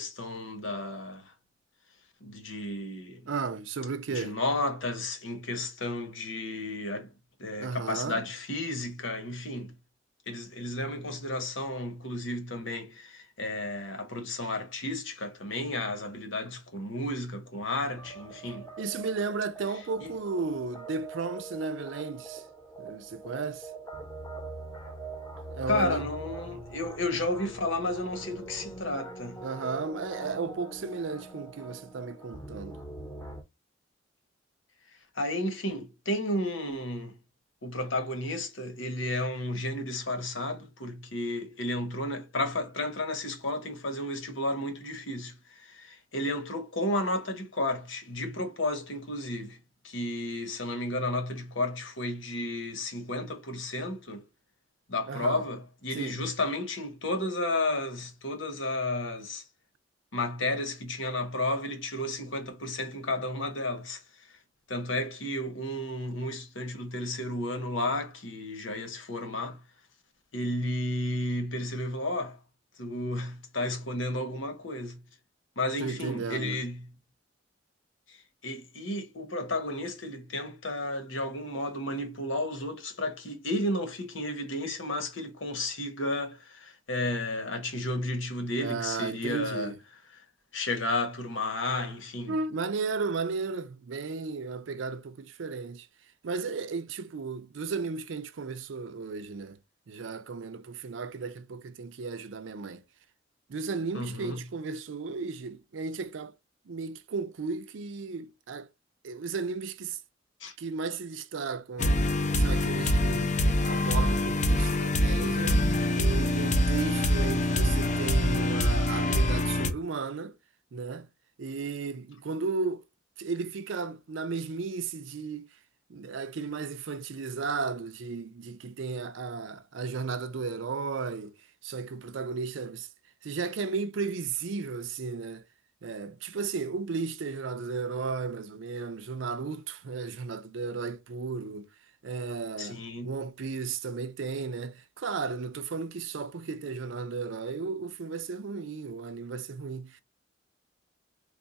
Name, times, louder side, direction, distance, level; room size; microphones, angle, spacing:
voice 1, 0.0-1.3 2.2-3.3 4.1-7.1 7.4-9.7 10.3-18.7 20.0-20.1 25.7-29.4 35.1-37.1 37.6-49.6 49.8-54.2 54.9-59.4 60.1-64.0 64.7-69.6 70.3-72.4 72.8-75.0 75.6-76.9 78.1-78.2 78.4-89.7 90.5-92.4 103.9-104.5 110.4-110.5 142.6-143.1, left 1 dB, 85° left, 1.2 m, -32 dB
voice 2, 3.3-4.4 7.6-8.2 18.8-22.4 22.8-23.7 25.5-26.0 29.4-32.8 55.1-55.5 55.9-56.2 75.8-76.6 88.6-89.8 92.3-95.9 96.2-99.6 99.9-102.8 103.5-106.3 106.7-108.7 109.0-110.0 110.6-112.0 112.4-120.4 120.7-121.1 121.4-122.8 123.2-125.5 125.9-131.4 131.6-132.9 133.2-135.4 135.8-141.7 142.0-150.0, right 4 dB, 75° right, 0.5 m, -34 dB
sound 1, 17.9-33.4, right 3 dB, 15° left, 0.8 m, -43 dB
sound 2, 111.8-119.7, left 1 dB, 40° left, 0.5 m, -25 dB
3.5 x 2.3 x 4.0 m
head